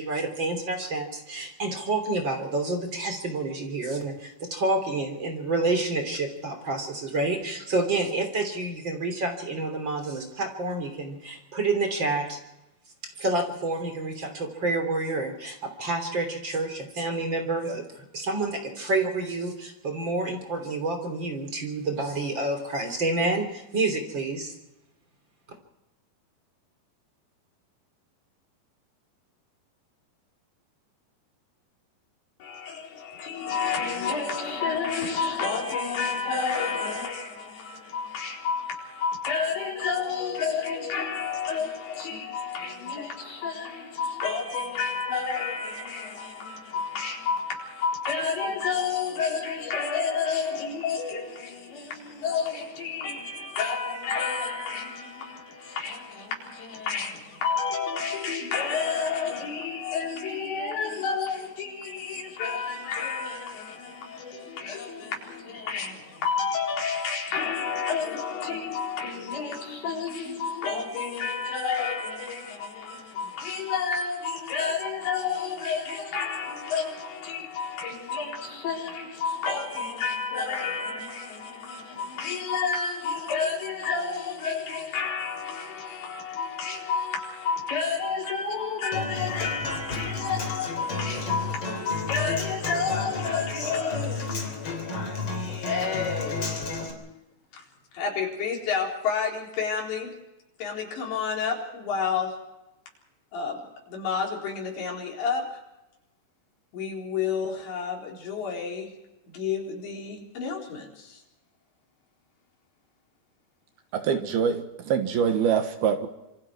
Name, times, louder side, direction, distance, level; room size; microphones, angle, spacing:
voice 1, 0.0-12.4 13.2-24.5, right 2 dB, 30° right, 3.3 m, -28 dB
voice 2, 32.4-94.9 95.6-96.7 97.5-97.6 97.9-100.1 100.6-102.4 103.3-105.6 106.7-108.9 109.3-111.2, left 5 dB, 85° left, 6.3 m, -30 dB
Human voice / Acoustic guitar, 88.9-96.9, left 4 dB, 35° left, 3.8 m, -32 dB
voice 3, 113.9-116.1, right 7 dB, 70° right, 3.2 m, -24 dB
26.5 x 24.5 x 4.7 m
omnidirectional pair, 5.0 m